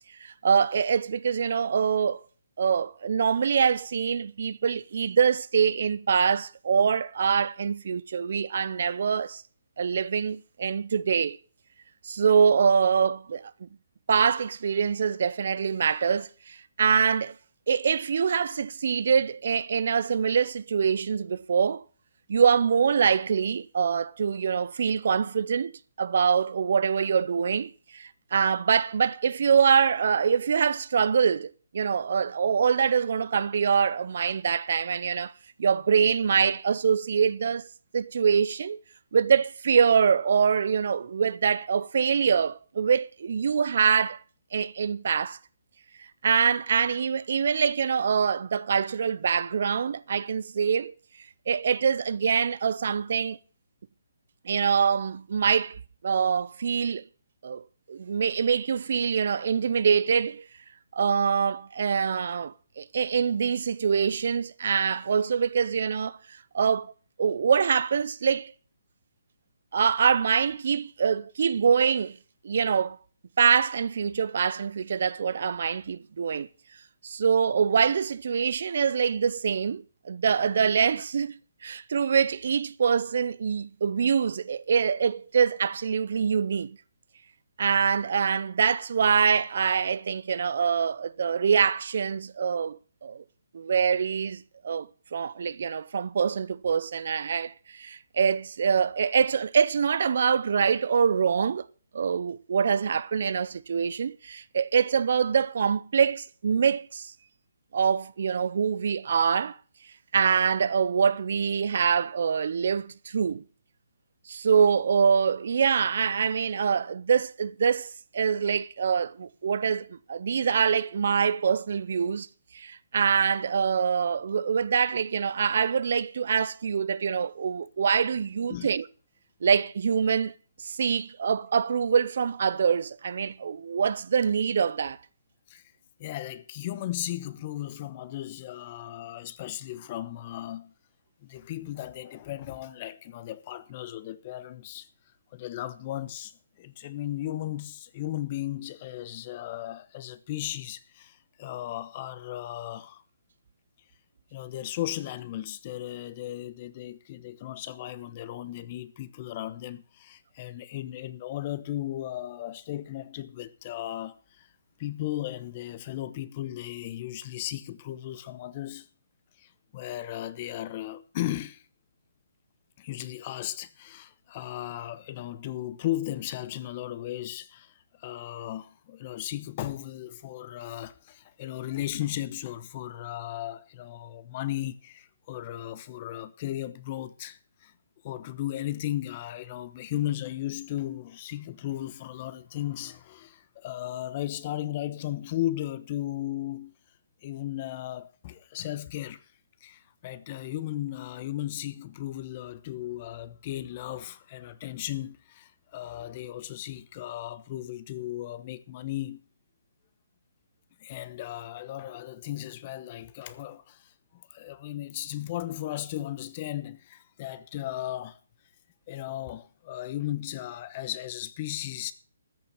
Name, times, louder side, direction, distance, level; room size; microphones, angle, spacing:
voice 1, 0.2-2.2 2.6-9.4 9.8-11.4 12.0-13.7 14.1-17.4 17.7-21.8 22.3-25.7 26.0-35.3 35.6-37.7 37.9-38.8 39.1-44.2 44.5-45.4 46.2-50.9 51.5-53.4 54.4-57.0 57.4-57.6 57.9-60.5 60.9-66.2 66.5-66.9 67.2-68.5 69.7-72.2 72.4-73.0 73.4-76.5 77.0-86.8 87.6-93.2 93.5-94.9 95.1-101.6 101.9-107.1 107.7-109.6 110.1-113.4 114.3-122.3 122.5-128.9 129.4-130.3 130.6-135.0, right 6 dB, 60° right, 0.5 m, -24 dB
voice 2, 136.0-140.7 141.2-144.9 145.3-146.3 146.6-153.0 154.3-164.5 164.8-168.9 169.4-171.6 172.8-187.7 188.0-196.8 197.2-199.2 199.6-209.3 210.8-218.2 218.9-221.9, left 13 dB, 35° left, 1.0 m, -36 dB
13.5 x 6.8 x 7.1 m
hypercardioid pair, 145°, 0 cm